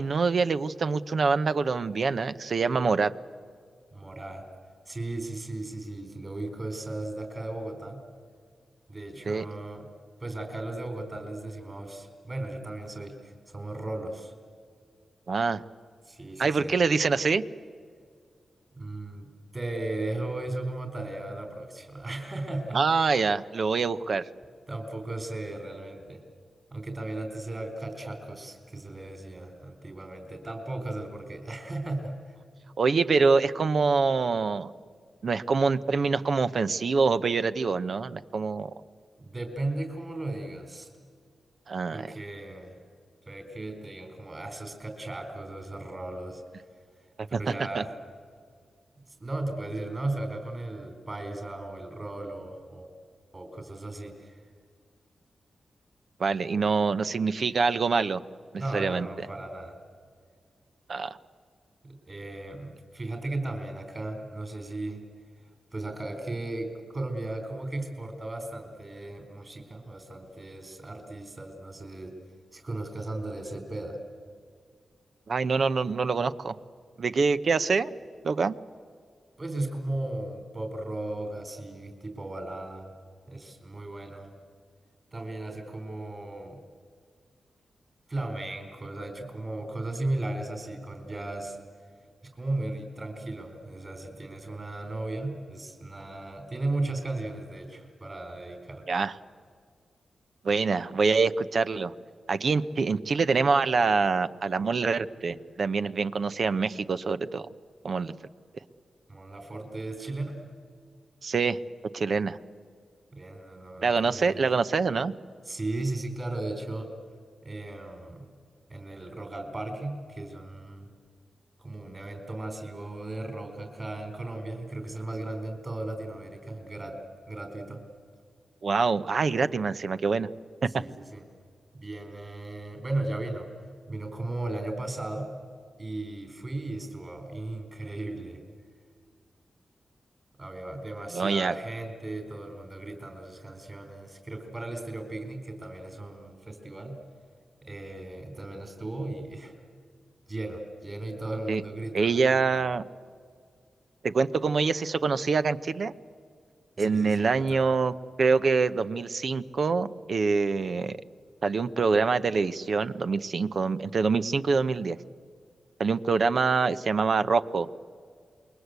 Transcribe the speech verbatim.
novia le gusta mucho una banda colombiana que se llama Morat. Morat. Sí, sí, sí, sí, sí, sí, lo ubico, estás de acá de Bogotá. De Sí. hecho, pues acá los de Bogotá les decimos, bueno, yo también soy, somos rolos. Ah. Sí, sí, Ay, ¿por qué sí. les dicen así? Mm, te dejo eso como tarea a la próxima. Ah, ya, lo voy a buscar. Tampoco sé realmente. Aunque también antes era cachacos, que se le decía antiguamente. Tampoco sé el por qué. Oye, pero es como, no es como en términos como ofensivos o peyorativos, ¿no? No es como, Depende cómo lo digas. ay, Porque puede que te digan como, ah, esos cachacos o esos rolos. Pero ya, no, te puedes decir, no, estoy acá con el paisa o el rolo o, o cosas así. vale, y no, no significa algo malo, No, no, no, necesariamente. para nada. Ah, Eh, fíjate que también acá, no sé si, pues acá que Colombia como que exporta bastante música, bastantes artistas, no sé si conozcas a Andrés Cepeda. ay, no, no, no, no lo conozco. ¿De qué, qué hace, loca? Pues es como pop rock, así, tipo balada, es muy bueno. También hace como flamencos, ha hecho como cosas similares así con jazz. Es como muy tranquilo. O sea, si tienes una novia, es una... tiene muchas canciones de hecho para dedicar. Ya, buena, voy a ir a escucharlo. Aquí en, Chi- en Chile tenemos a la, a la Mon Laferte, también es bien conocida en México sobre todo, como Mon Laferte. Mon Laferte es chileno. Sí, es chilena. Bien, no, ¿La no conoces? ¿La tenía. conoces o no? Sí, sí, sí, claro. De hecho, eh, en el Rock al Parque, que es un, como un evento masivo de rock acá en Colombia, creo que es el más grande en toda Latinoamérica, gra- gratuito. Wow, ay, gratis más encima, qué bueno. Sí, sí, sí. Viene, bueno, ya vino. Vino como el año pasado y fui y estuvo increíble. Había No, demasiada ya, gente, todo el mundo gritando sus canciones. Creo que para el Stereo Picnic, que también es un festival, eh, también estuvo y lleno, lleno y todo el mundo sí. gritando sus canciones. Ella, te cuento cómo ella se hizo conocida acá en Chile. Sí, En sí, el sí, contame. año, creo que dos mil cinco, eh, salió un programa de televisión, dos mil cinco, entre dos mil cinco y dos mil diez. Salió un programa que se llamaba Rojo.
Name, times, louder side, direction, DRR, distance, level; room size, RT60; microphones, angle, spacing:
voice 1, 0.0-3.1 9.3-9.4 15.3-15.6 16.4-17.4 22.7-24.3 32.8-34.7 35.2-38.7 41.7-42.0 47.2-47.4 47.7-47.8 56.2-58.2 58.7-59.1 60.9-61.2 75.3-76.5 77.0-77.9 78.2-78.6 98.9-99.1 100.4-101.9 102.3-107.5 107.8-108.1 111.2-111.6 111.9-112.4 113.8-115.1 128.6-130.3 130.6-130.7 141.1-141.6 151.5-151.6 151.9-152.8 154.0-155.9 156.8-157.9 158.2-161.0 161.4-165.0 165.8-167.7, right 4 dB, 60° right, 12 dB, 0.8 m, -25 dB
voice 2, 3.9-4.4 4.9-8.0 8.9-9.9 10.2-14.3 16.0-16.8 18.8-22.8 24.7-26.2 26.7-32.4 39.2-40.9 41.9-42.8 43.3-46.4 47.4-47.9 49.1-52.9 53.3-54.4 58.5-59.8 61.8-65.0 65.7-72.1 72.5-74.0 79.4-82.9 83.3-84.3 85.1-86.6 88.1-91.6 92.2-98.9 109.1-110.4 113.1-114.5 115.5-116.9 117.4-118.3 118.7-120.9 121.6-127.0 127.3-127.8 130.8-131.2 131.7-133.5 133.9-135.3 135.8-138.4 140.4-147.0 147.6-149.5 150.3-152.2 152.5-152.7 156.8-157.7, right 2 dB, 35° right, 4 dB, 3.9 m, -36 dB
28.0 x 22.0 x 8.2 m, 2.1 s
cardioid pair, 85°, 0 cm